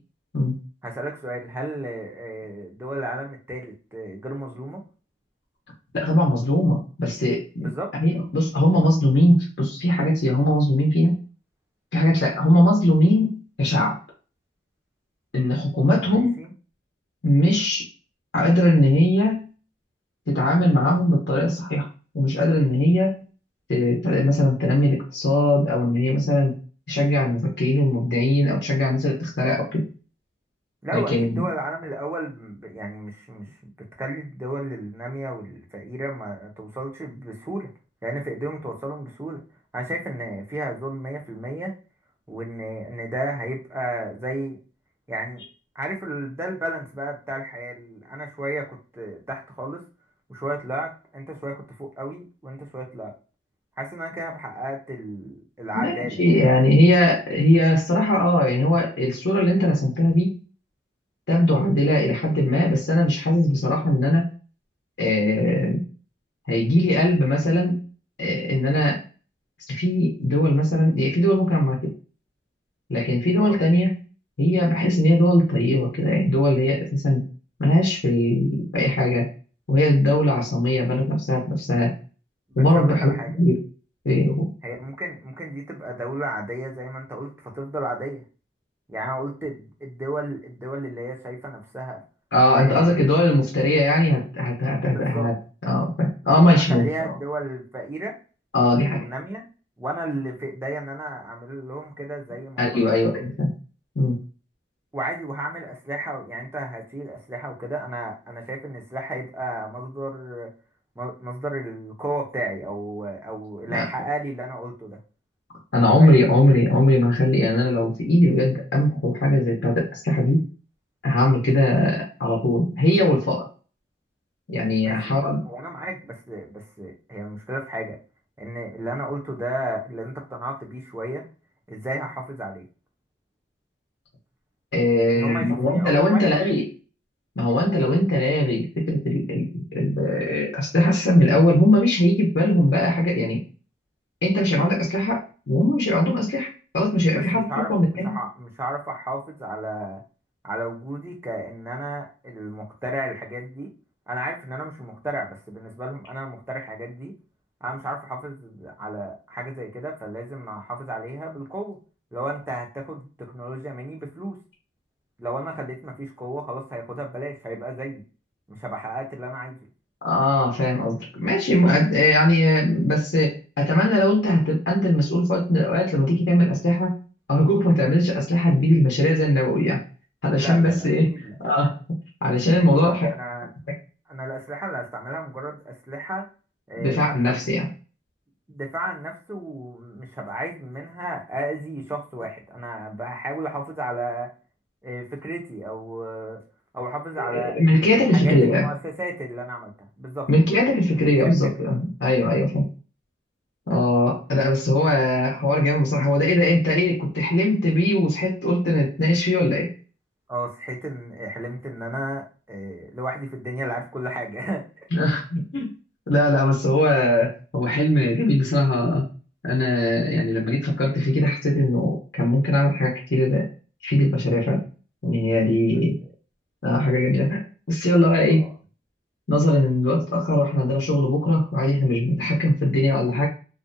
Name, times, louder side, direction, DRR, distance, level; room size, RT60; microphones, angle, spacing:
voice 1, 0.8-4.8 7.6-7.9 16.0-16.5 30.8-33.7 34.0-37.7 38.0-39.4 39.7-41.7 42.3-44.6 45.1-45.4 45.8-48.7 48.9-49.8 50.3-53.1 53.8-56.2 73.4-73.6 82.5-83.4 84.6-88.2 88.9-92.0 92.5-93.1 94.9-95.3 96.6-98.1 98.6-99.4 99.8-103.2 104.9-110.5 111.0-115.0 116.0-116.2 124.8-125.1 125.4-128.0 128.4-131.2 131.7-132.6 135.1-136.3 147.1-147.7 148.0-150.0 150.4-153.7 154.1-157.1 157.6-161.8 162.1-164.4 165.2-168.0 168.5-169.6 180.4-180.8 181.1-181.4 182.7-183.5 184.1-186.3 186.7-187.4 188.5-194.3 194.8-196.4 196.7-199.7 200.0-200.3 200.9-201.7 210.3-214.6 215.1-215.2 228.3-228.5, right 1 dB, 15° right, 1 dB, 0.5 m, -32 dB
voice 2, 5.9-7.7 8.0-11.1 11.9-14.0 15.3-16.4 17.2-17.8 18.3-19.5 20.3-21.9 22.1-23.2 23.7-26.5 26.9-29.8 30.9-31.4 55.7-60.3 61.3-64.3 65.0-65.8 66.5-67.8 68.2-69.0 69.7-71.9 72.9-74.0 74.4-77.2 77.6-79.3 79.7-81.9 82.6-83.6 84.0-84.5 92.3-95.3 95.6-97.1 98.5-99.0 102.6-103.5 104.0-104.2 113.7-113.9 115.7-120.4 121.0-123.5 124.5-125.4 134.7-136.6 137.4-143.4 144.2-146.5 146.7-148.1 170.0-177.0 177.3-179.8 180.2-181.1 181.4-181.8 182.2-183.1 186.8-187.7 197.2-198.7 200.3-202.7 203.7-209.7 214.9-215.7 216.1-219.1 219.4-223.5 223.8-224.6 225.0-226.0 226.6-227.4 227.7-228.5 229.3-233.3, left 1 dB, 75° left, -2 dB, 0.6 m, -20 dB
2.5 x 2.1 x 2.5 m, 0.35 s
head